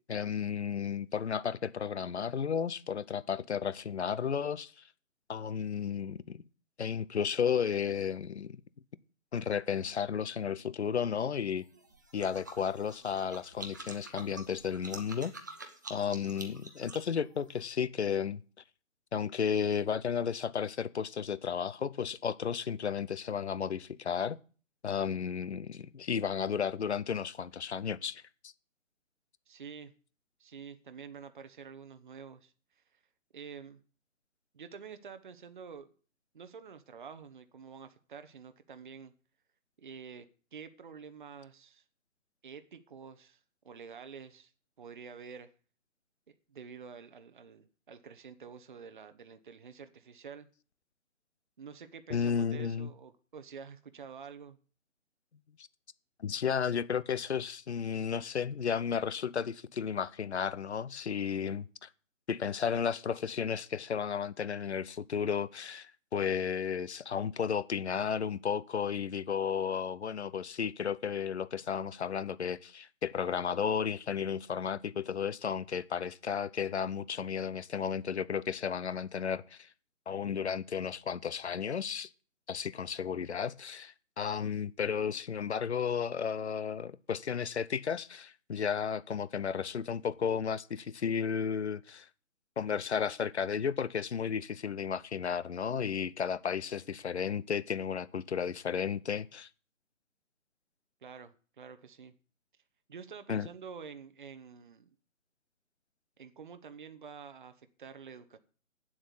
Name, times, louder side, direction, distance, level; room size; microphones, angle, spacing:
voice 1, 0.1-4.8 5.3-6.4 6.8-8.6 9.3-11.7 12.1-15.4 15.9-18.4 19.1-24.4 24.8-28.2 52.1-52.9 56.2-61.9 62.3-79.7 80.1-82.1 82.5-92.1 92.6-99.5 103.3-103.5, left 7 dB, 55° left, 0.7 m, -33 dB
sound 1, 11.6-17.7, right 2 dB, 15° right, 0.7 m, -48 dB
voice 2, 29.5-29.9 30.4-33.0 33.3-33.8 34.5-35.9 36.3-39.1 39.8-41.8 42.4-43.4 43.6-44.5 44.8-45.5 46.5-50.5 51.6-54.6 101.0-102.1 102.9-104.9 106.2-108.4, right 6 dB, 35° right, 0.9 m, -48 dB
8.9 x 7.7 x 8.2 m
figure-of-eight pair, 160°, 41 cm